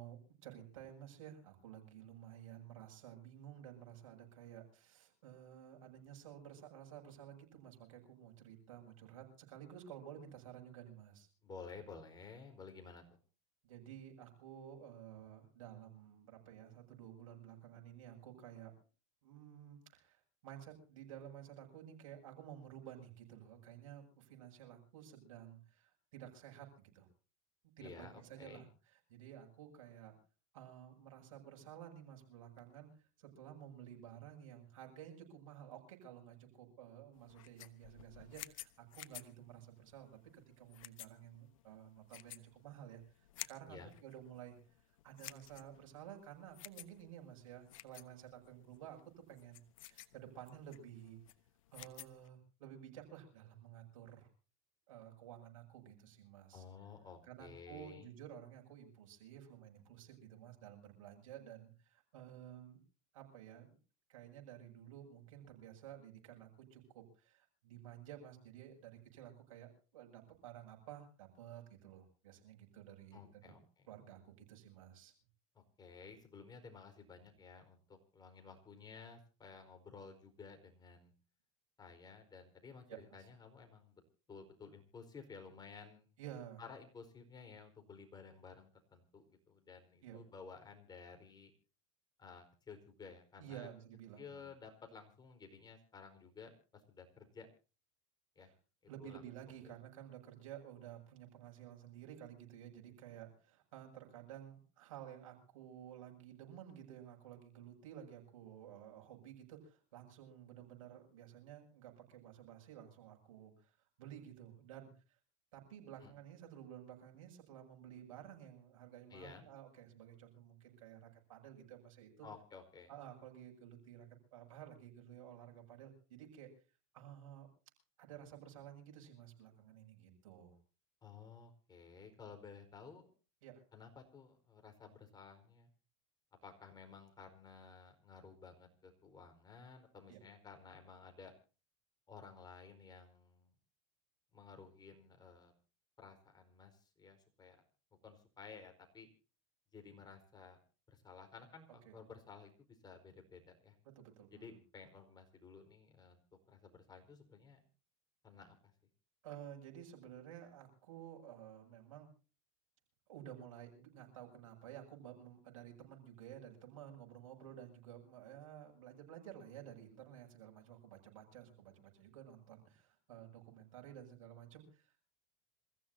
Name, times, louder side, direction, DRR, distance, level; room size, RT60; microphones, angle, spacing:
voice 1, 0.0-11.3 13.6-18.7 19.2-27.1 27.8-28.7 29.1-30.2 30.5-32.9 33.2-43.0 43.4-44.6 45.0-49.0 49.3-51.2 51.7-54.3 54.9-56.6 57.3-62.8 63.1-63.8 64.1-73.6 73.9-75.1 82.9-83.3 86.2-86.6 90.0-90.2 93.4-94.4 98.4-98.5 98.9-113.7 114.0-114.9 115.5-122.3 122.9-126.5 126.9-127.5 128.0-130.6 133.4-133.6 140.1-140.2 151.8-151.9 153.8-154.6 159.2-162.1 163.1-174.9, right 10 dB, 85° right, 1 dB, 7.3 m, -53 dB
voice 2, 11.4-13.2 27.8-28.7 43.7-43.9 56.5-58.1 73.1-73.9 75.5-81.1 81.8-84.0 84.3-86.1 86.6-91.5 92.2-93.7 94.2-97.5 98.3-98.5 99.0-99.2 99.6-99.7 116.0-116.1 119.1-119.4 122.2-122.9 131.0-133.1 133.7-135.7 136.4-141.3 142.1-143.6 144.3-145.5 146.0-147.6 148.0-149.1 149.7-150.6 150.9-153.7 154.3-156.2 156.5-157.6 158.2-158.7, left 5 dB, 25° left, 6 dB, 4.8 m, -55 dB
sound 1, 37.1-52.3, left 13 dB, 90° left, 1.2 m, -54 dB
27.0 x 15.5 x 2.8 m, 0.35 s
supercardioid pair, 110°, 17 cm